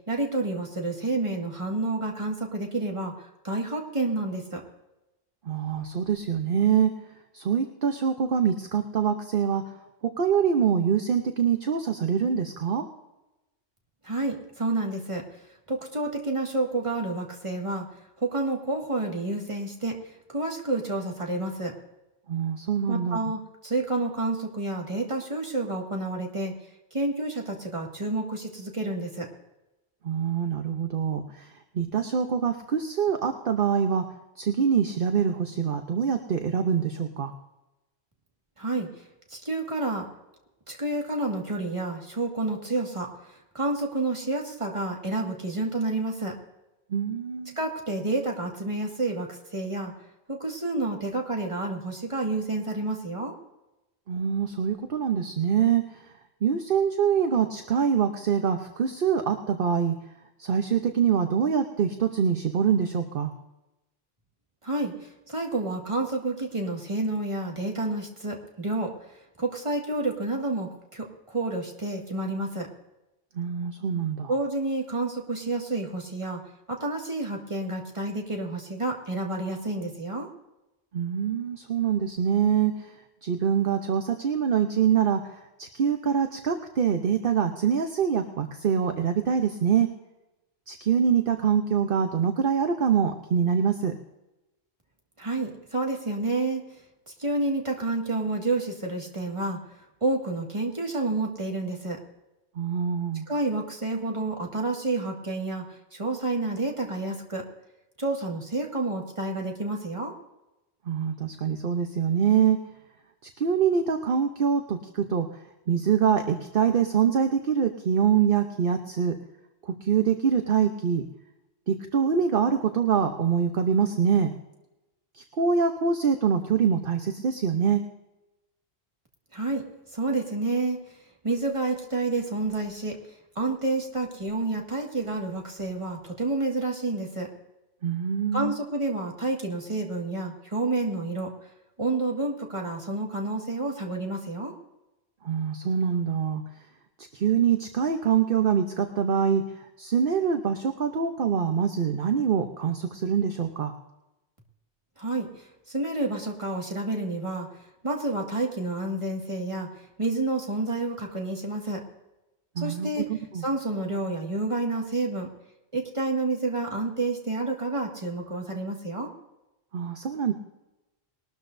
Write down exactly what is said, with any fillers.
やりとりをする生命の反応が観測できれば大発見なんです。ああ、そうですよね。そういった証拠が見つかった惑星は、他よりも優先的に調査されるんですか？はい、そうなんです。特徴的な証拠がある惑星は他の候補より優先して詳しく調査されます。ああ、そうなまんだ。た、追加の観測やデータ収集が行われて、研究者たちが注目し続けるんです。ああ、なるほど。似た証拠が複数あった場合は、次に調べる星はどうやって選ぶんでしょうか？はい、地球から地球からの距離や証拠の強さ、観測のしやすさが選ぶ基準となります。うーん。近くてデータが集めやすい惑星や複数の手がかりがある星が優先されますよ。ああ、そういうことなんですね。優先順位が近い惑星が複数あった場合、最終的にはどうやって一つに絞るんでしょうか？はい、最後は観測機器の性能やデータの質、量、国際協力などもきょ考慮して決まります。ああ、そうなんだ。同時に観測しやすい星や新しい発見が期待できる星が選ばれやすいんですよ。うーん、そうなんですね。自分が調査チームの一員なら、地球から近くてデータが集めやすい惑星を選びたいですね。地球に似た環境がどのくらいあるかも気になります。はい、そうですよね。地球に似た環境を重視する視点は多くの研究者も持っているんです。ああ、近い惑星ほど新しい発見や詳細なデータが安く、調査の成果も期待ができますよ。ああ、確かにそうですよね。地球に似た環境と聞くと、水が液体で存在できる気温や気圧、呼吸できる大気、陸と海があることが思い浮かびますね。気候や後世との距離も大切ですよね。はい、そうですね。水が液体で存在し、安定した気温や大気がある惑星はとても珍しいんです。うーん。観測では大気の成分や表面の色、温度分布からその可能性を探りますよ。ああ、そうなんだ。地球に近い環境が見つかった場合、住める場所かどうかはまず何を観測するんでしょうか？はい、住める場所かを調べるには、まずは大気の安全性や水の存在を確認します。そなるほど。して酸素の量や有害な成分、液体の水が安定してあるかが注目をされますよ。ああ、そうなん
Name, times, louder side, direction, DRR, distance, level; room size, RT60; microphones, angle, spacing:
voice 1, 0.1-4.6 14.0-15.3 15.7-17.9 18.2-20.0 20.3-21.7 22.9-26.5 26.9-29.3 38.6-38.9 39.3-40.1 40.7-43.1 43.5-46.4 47.6-49.9 50.3-53.3 64.6-69.0 69.4-72.7 74.3-76.4 76.7-80.3 95.2-96.6 97.2-99.6 100.0-102.0 103.3-107.5 108.0-110.1 129.3-129.6 129.9-130.8 131.2-133.0 133.4-137.3 138.3-141.3 141.8-144.5 155.0-157.5 157.8-159.7 160.0-161.8 162.6-163.1 163.4-165.3 165.7-169.1, right 2 dB, 30° right, 0 dB, 2.0 m, -29 dB
voice 2, 5.5-6.9 7.3-9.6 10.2-12.8 22.3-23.2 30.0-34.0 34.4-37.3 46.9-47.6 54.1-56.1 56.4-60.0 60.4-63.3 73.3-74.3 80.9-82.9 83.2-89.9 90.7-93.9 102.6-103.3 110.9-112.6 113.4-115.3 115.7-119.2 119.6-121.0 121.7-124.3 125.1-127.8 137.8-138.5 145.2-146.4 147.1-153.7 162.6-163.4 169.7-170.3, right 7 dB, 55° right, 6 dB, 1.0 m, -24 dB
20.5 x 12.5 x 2.6 m, 0.97 s
omnidirectional pair, 1.1 m